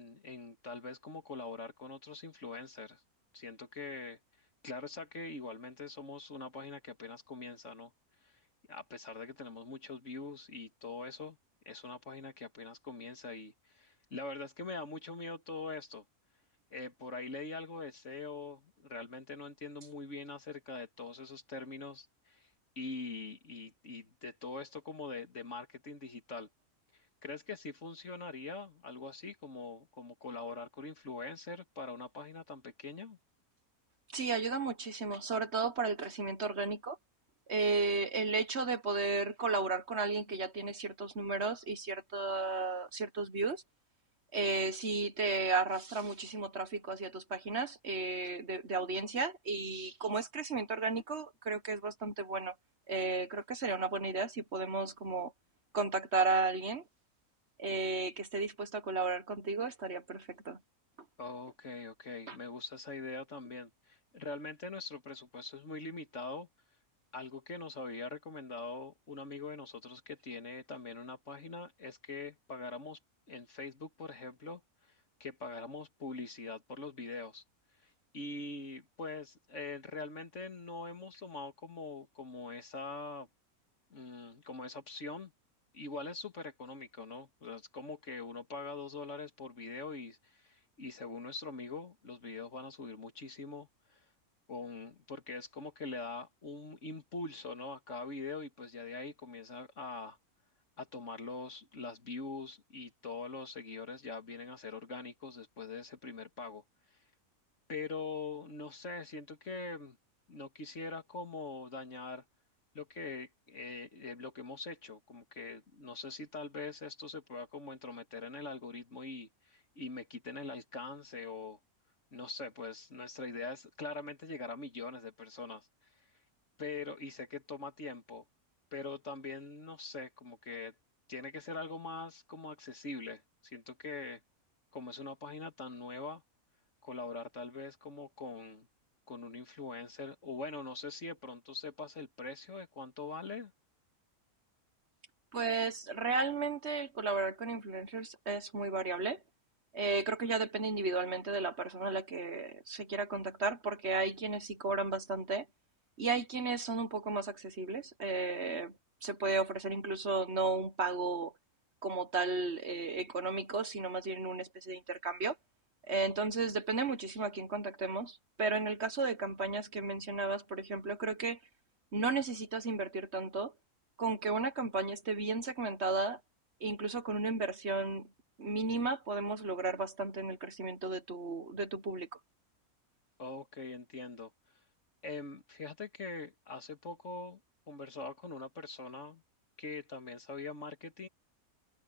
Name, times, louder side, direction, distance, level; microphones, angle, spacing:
voice 1, 0.0-3.0 3.3-4.2 4.6-7.9 8.2-8.3 8.7-11.4 11.7-16.0 16.7-22.5 22.8-26.5 27.2-33.2 61.2-66.5 67.1-73.0 73.3-74.6 75.2-77.4 78.1-83.3 83.9-85.3 85.7-94.0 94.5-100.2 100.8-106.6 107.7-110.0 110.3-112.2 112.7-121.6 122.1-125.7 126.6-128.2 128.7-130.7 131.1-134.2 134.7-136.2 136.8-138.7 139.1-143.5 183.2-184.3 185.0-187.4 187.7-189.2 189.6-191.1, left 3 dB, 55° left, 2.4 m, -43 dB
voice 2, 34.1-37.0 37.5-43.6 44.3-52.5 52.9-55.3 55.7-56.8 57.6-60.6 62.3-62.4 145.3-149.2 149.7-155.5 156.0-158.7 159.0-161.3 161.8-165.4 165.9-171.4 171.9-173.5 174.0-176.2 176.6-178.1 178.4-182.1, right 3 dB, 50° right, 1.5 m, -34 dB
omnidirectional pair, 1.5 m